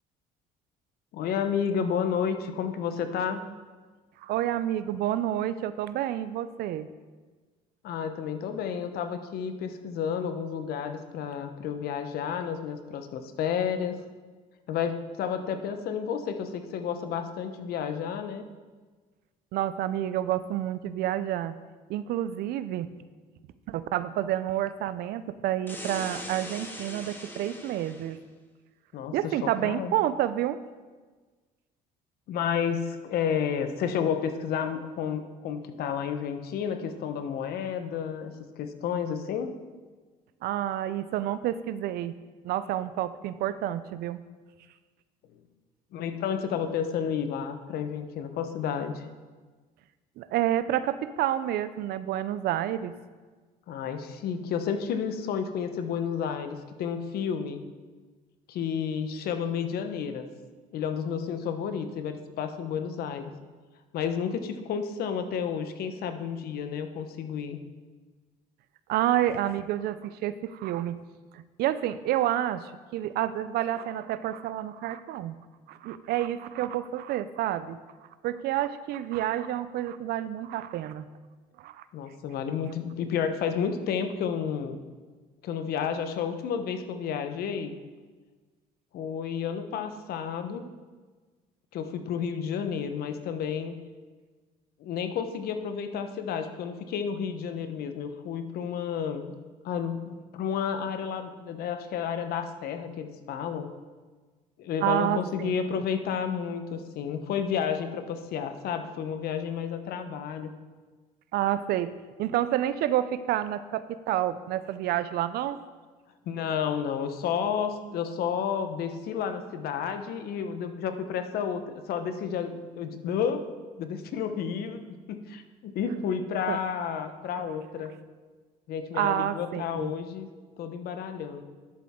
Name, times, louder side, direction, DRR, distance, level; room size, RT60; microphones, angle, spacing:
voice 1, 1.1-3.4 7.8-14.0 14.7-18.5 28.9-29.9 32.3-39.5 45.9-49.1 53.7-57.6 58.5-60.3 60.7-63.3 63.9-67.6 81.9-84.8 85.4-87.7 88.9-90.7 91.7-93.8 94.8-99.3 99.6-103.7 104.6-110.5 116.3-123.5 123.8-124.8 125.1-127.9 128.7-130.3 130.6-131.4, left 7 dB, 70° left, 8 dB, 1.0 m, -31 dB
voice 2, 4.2-6.9 19.5-21.5 21.9-22.9 23.7-28.2 29.1-30.6 40.4-42.1 42.4-44.2 50.2-52.9 68.9-71.0 71.3-75.4 75.7-77.8 78.2-81.1 81.6-81.8 104.8-105.5 111.3-115.6 126.5-126.6 128.9-129.9, right 12 dB, 70° right, 14 dB, 0.5 m, -29 dB
sound 1, 25.7-28.1, left 1 dB, 10° left, 1.4 m, -40 dB
11.0 x 7.5 x 3.7 m, 1.4 s
supercardioid pair, 80°, 17 cm